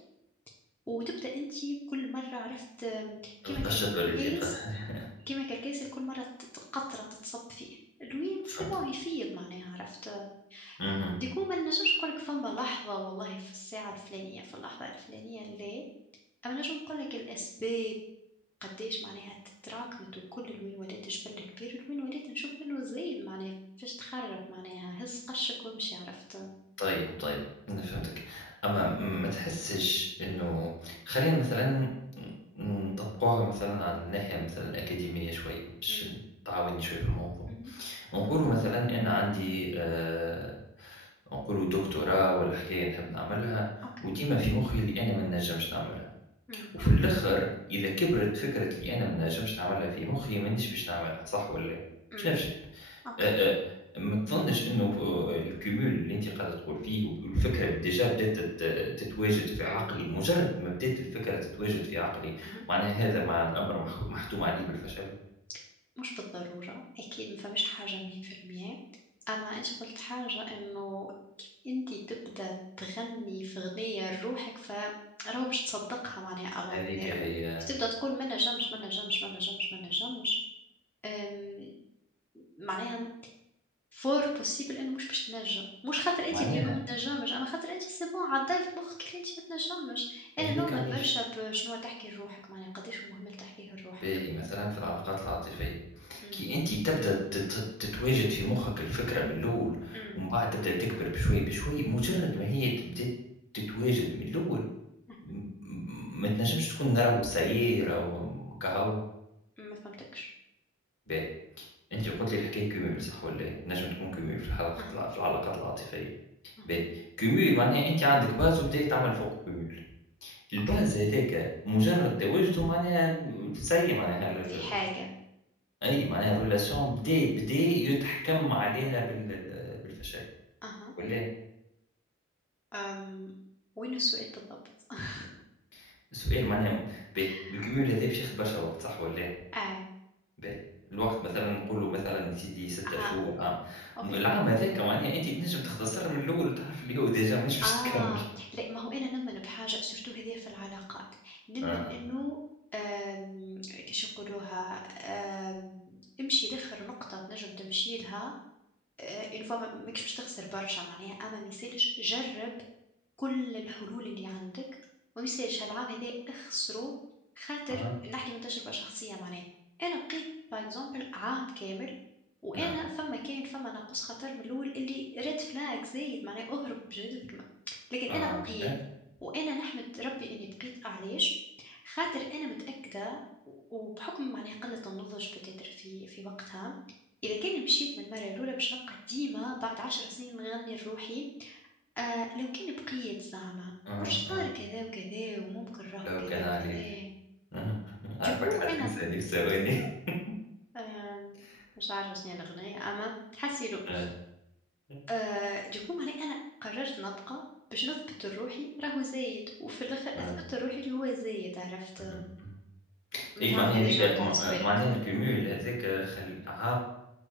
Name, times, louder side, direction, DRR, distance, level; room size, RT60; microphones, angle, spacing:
voice 1, 0.9-4.5 5.3-6.3 6.7-7.7 8.0-10.8 11.2-15.8 16.4-17.9 18.6-19.3 19.6-23.5 23.8-26.5 35.9-36.1 37.5-37.7 44.0-44.1 46.5-46.7 52.1-52.3 53.0-53.1 59.6-59.9 62.4-62.6 66.0-68.8 69.3-71.1 71.4-74.9 75.2-77.2 77.7-80.4 81.0-81.7 82.3-83.1 83.9-94.1 96.2-96.4 99.9-100.2 105.1-105.4 109.6-110.3 114.8-115.0 116.6-116.8 120.7-120.8 124.5-125.1 130.6-130.9 132.7-133.3 133.8-134.6 134.9-135.3 137.2-137.6 139.5-139.8 142.8-143.1 144.1-144.2 147.6-152.4 152.7-158.3 159.0-162.5 163.2-164.6 165.2-166.9 167.4-169.4 169.8-170.2 170.5-171.9 172.4-178.7 179.2-181.3 181.6-182.6 182.8-183.2 183.5-186.7 187.2-191.6 192.0-193.7 194.0-196.5 196.7-197.1 198.2-198.9 200.7-201.4 201.8-204.0 205.1-206.4 206.6-207.4 207.7-212.2 213.4-214.7, left 1 dB, 10° left, -2 dB, 0.5 m, -36 dB
voice 2, 3.4-5.1 8.5-8.7 10.8-11.1 26.8-27.4 27.7-31.9 32.2-36.1 36.4-46.1 46.5-51.8 52.2-53.5 53.9-65.1 76.7-77.7 86.3-86.7 90.4-91.1 94.0-103.1 103.5-104.6 105.2-109.0 111.1-111.3 111.6-116.1 116.6-119.8 120.2-124.6 125.8-130.2 131.0-131.2 135.7-139.3 140.4-140.6 140.9-148.2 151.6-151.9 167.7-167.9 172.5-172.7 178.1-178.7 193.8-194.4 196.0-196.8 197.5-198.5 198.8-200.1 201.4-201.6 203.9-204.1 204.9-205.0 210.1-210.4 212.0-212.5 213.1-216.7, left 1 dB, 65° left, -1 dB, 1.2 m, -31 dB
6.2 x 3.2 x 2.2 m, 0.80 s
head